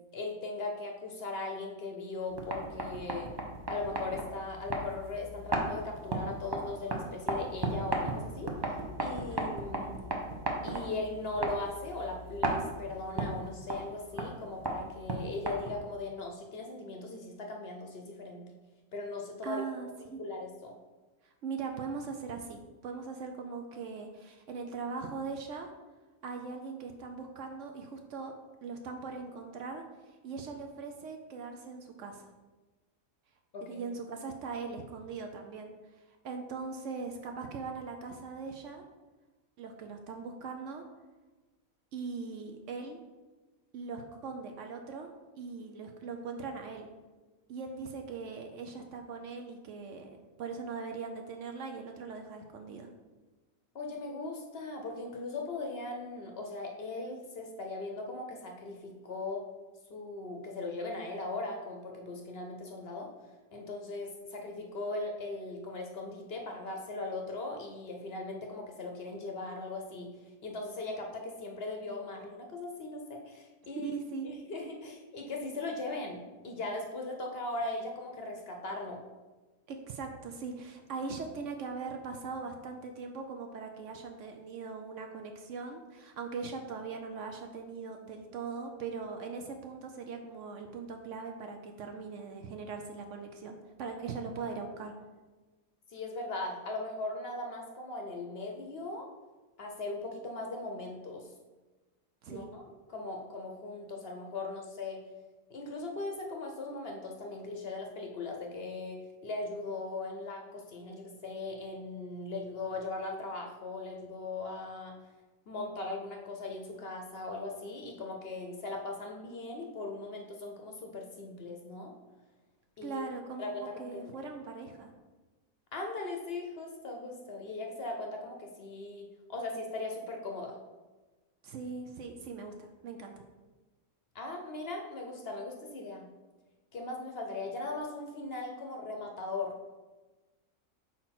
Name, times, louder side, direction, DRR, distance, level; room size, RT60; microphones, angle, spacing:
voice 1, 0.1-3.3 3.7-8.5 9.0-10.0 10.6-18.5 18.9-19.6 20.2-20.8 33.5-33.8 53.7-59.4 59.9-63.1 63.5-70.1 70.4-73.9 74.2-79.0 95.9-99.1 99.6-101.3 102.3-102.6 102.9-105.0 105.5-114.9 115.5-121.9 122.8-123.0 123.4-124.0 125.7-130.6 134.1-136.1 136.7-139.5, left 2 dB, 55° left, 2 dB, 0.8 m, -39 dB
sound 1, 2.2-16.0, right 2 dB, 30° right, 0.4 m, -36 dB
voice 2, 19.4-20.2 21.2-25.7 26.2-28.3 28.6-32.3 33.7-35.7 36.2-38.9 39.6-40.9 41.9-43.0 43.7-46.9 47.5-50.1 50.4-52.9 73.8-74.3 79.7-94.9 102.2-102.5 122.8-124.9 131.4-133.1, right 4 dB, 70° right, 4 dB, 0.9 m, -40 dB
4.4 x 4.3 x 5.8 m, 1.2 s
omnidirectional pair, 1.5 m